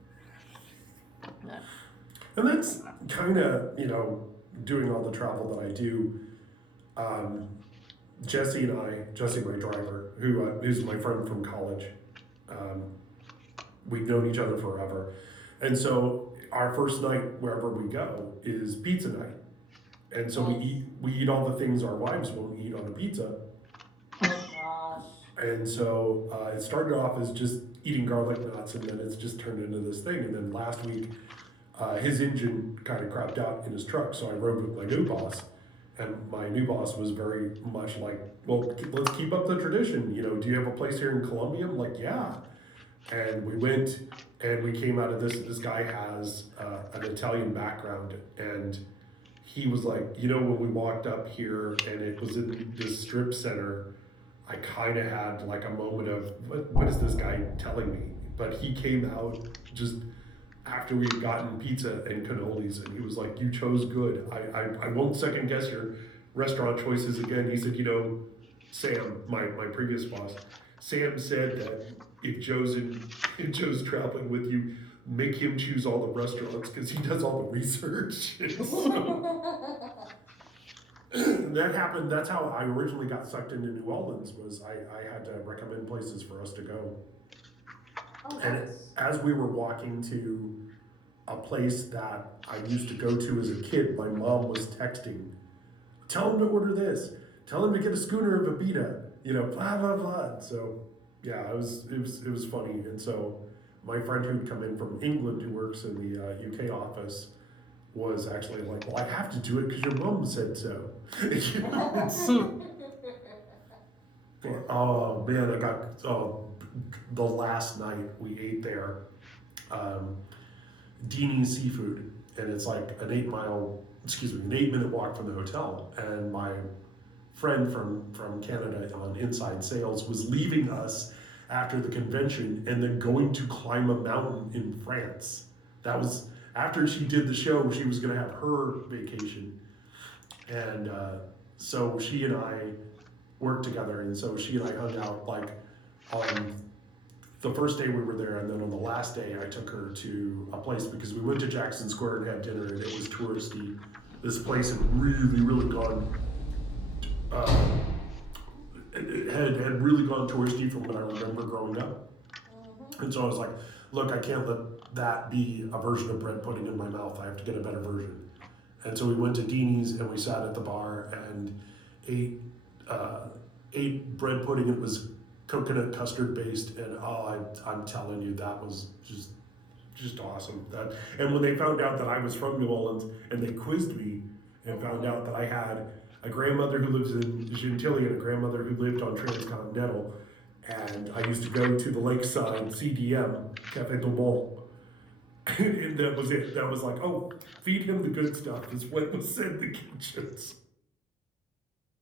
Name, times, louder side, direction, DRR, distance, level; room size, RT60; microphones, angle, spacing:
voice 1, 0.2-0.7 1.2-1.6 7.8-7.9 13.2-13.3 24.1-24.7 28.8-28.9 31.4-31.5 42.8-43.3 52.8-53.0 61.0-61.1 68.6-68.9 70.5-70.6 73.1-73.3 78.5-79.1 80.1-81.0 87.7-88.2 92.5-93.0 93.5-93.6 112.3-112.5 119.2-119.4 145.0-145.1 146.0-146.4 151.3-151.4 152.8-153.2 153.8-153.9 158.1-158.2 161.1-161.2 189.3-189.4 190.8-191.7 193.6-193.8, equal, ahead, 7 dB, 0.3 m, -36 dB
voice 2, 2.4-2.8 3.0-4.2 4.5-6.0 7.0-7.4 8.2-11.9 12.5-12.9 13.9-16.1 16.5-19.3 20.1-23.3 24.9-25.0 25.4-27.5 27.8-31.0 31.8-35.4 36.0-38.2 38.4-42.4 43.1-44.0 44.4-48.8 49.5-53.8 54.5-58.1 58.4-59.3 59.7-59.9 60.6-68.1 68.7-70.3 70.8-71.8 72.2-73.0 73.4-78.7 81.1-86.9 88.4-88.6 89.0-90.5 91.3-92.2 92.5-95.3 96.1-97.1 97.5-98.9 99.2-100.7 101.2-103.3 103.8-107.2 107.9-112.3 114.4-116.3 116.7-116.8 117.1-118.9 119.7-120.1 121.0-122.0 122.4-123.7 124.0-126.7 127.4-135.4 135.8-139.5 139.9-140.2 140.5-141.2 141.6-142.7 143.4-145.4 146.1-146.5 147.4-153.7 154.2-156.0 157.3-157.7 158.9-161.9 163.0-164.6 164.9-168.2 168.8-171.5 172.1-172.3 172.9-173.3 173.7-175.0 175.5-179.2 180.0-183.0 183.3-184.2 184.6-185.8 186.2-190.0 190.6-193.4 193.7-194.4 195.5-197.2 197.6-199.7 200.0-200.5, right 3 dB, 45° right, 3 dB, 0.6 m, -30 dB
voice 3, 24.2-25.3 78.6-80.1 88.2-88.6 111.6-112.5 112.8-113.6 162.5-163.0 184.7-185.1, equal, 20° left, -2 dB, 0.7 m, -36 dB
sound 1, 56.7-60.8, left 1 dB, 45° left, 1.0 m, -32 dB
Sliding door / Slam, 154.0-159.4 160.3-160.4, equal, 80° left, 0.7 m, -30 dB
2.4 x 2.3 x 2.8 m, 0.71 s
supercardioid pair, 70°, 12 cm